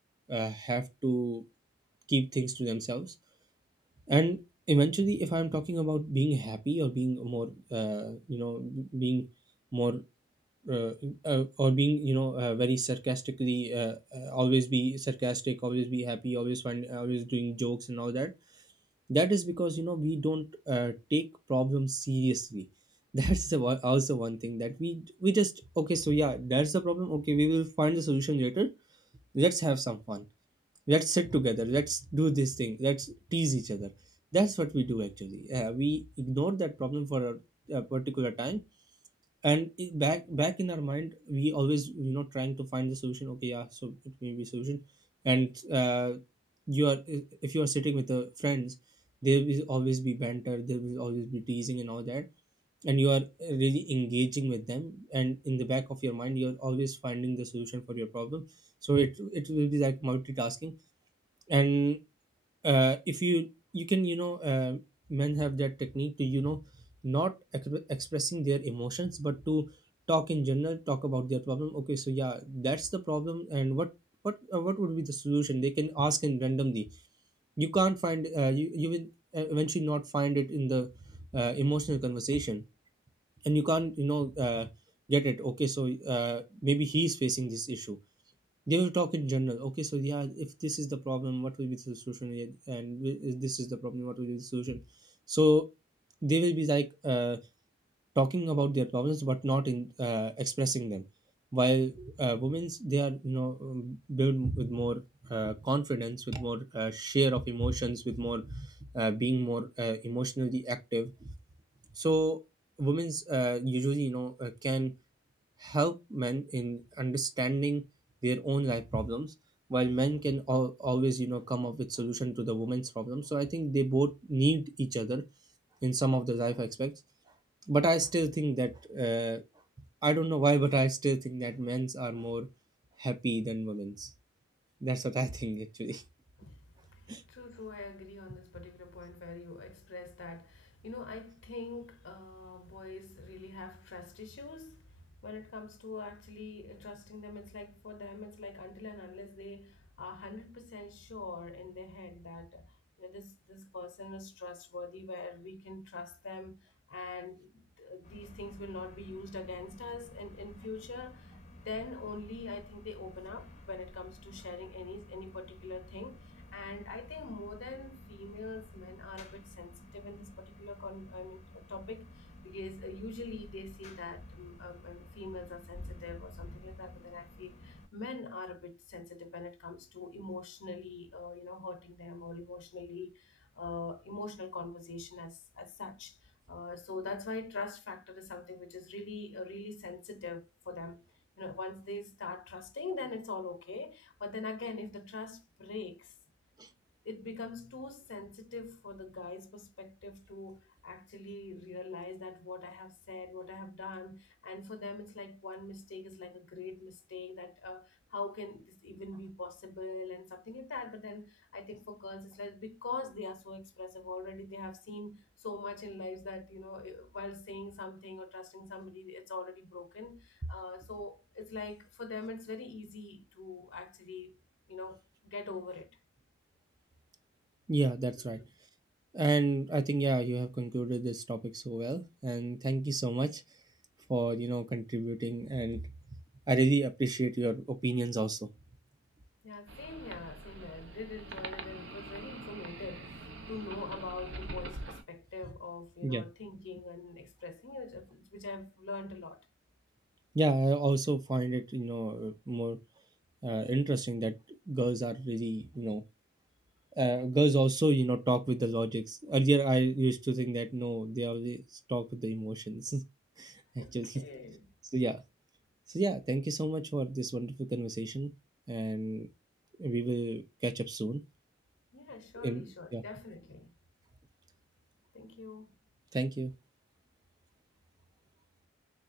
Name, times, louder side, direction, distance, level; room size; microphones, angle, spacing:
voice 1, 0.3-1.4 2.1-3.1 4.1-4.4 4.7-9.2 9.7-10.0 10.6-18.3 19.1-22.6 23.1-28.7 29.3-30.2 30.9-33.9 34.3-37.4 37.7-38.6 39.4-44.0 44.2-44.8 45.2-46.2 46.7-48.7 49.2-52.2 52.8-58.4 58.8-60.7 61.5-62.0 62.6-63.5 63.7-64.8 65.1-66.6 67.0-67.3 67.6-69.6 70.1-73.9 74.2-76.8 77.6-79.1 79.3-80.9 81.3-82.6 83.4-84.7 85.1-88.0 88.7-94.8 95.3-95.7 96.2-97.4 98.2-101.0 101.5-111.3 112.0-112.4 112.8-114.9 115.6-117.8 118.2-119.3 119.7-125.2 125.8-126.9 127.7-129.4 130.0-132.5 133.0-134.1 134.8-136.0 137.1-137.2 196.6-196.7 227.7-228.4 229.1-233.4 234.1-235.8 236.5-238.4 246.0-246.2 250.3-252.8 253.4-254.3 254.7-256.0 257.0-261.6 261.9-263.0 263.4-264.2 264.9-265.2 265.9-268.3 268.7-269.3 269.8-271.2 272.4-272.6 272.9-273.0 276.1-276.5, right 2 dB, 20° right, 0.3 m, -30 dB
voice 2, 136.9-152.7 153.0-161.3 161.6-166.2 166.5-186.2 186.5-191.0 191.4-196.1 197.0-200.6 200.8-224.3 224.7-226.0 228.1-228.3 239.4-249.5 263.8-264.7 271.9-273.7 275.1-275.7, left 3 dB, 70° left, 0.7 m, -43 dB
sound 1, 158.0-177.9, left 1 dB, 35° left, 0.6 m, -52 dB
sound 2, 239.7-245.0, right 2 dB, 70° right, 0.6 m, -44 dB
3.7 x 3.2 x 2.5 m
head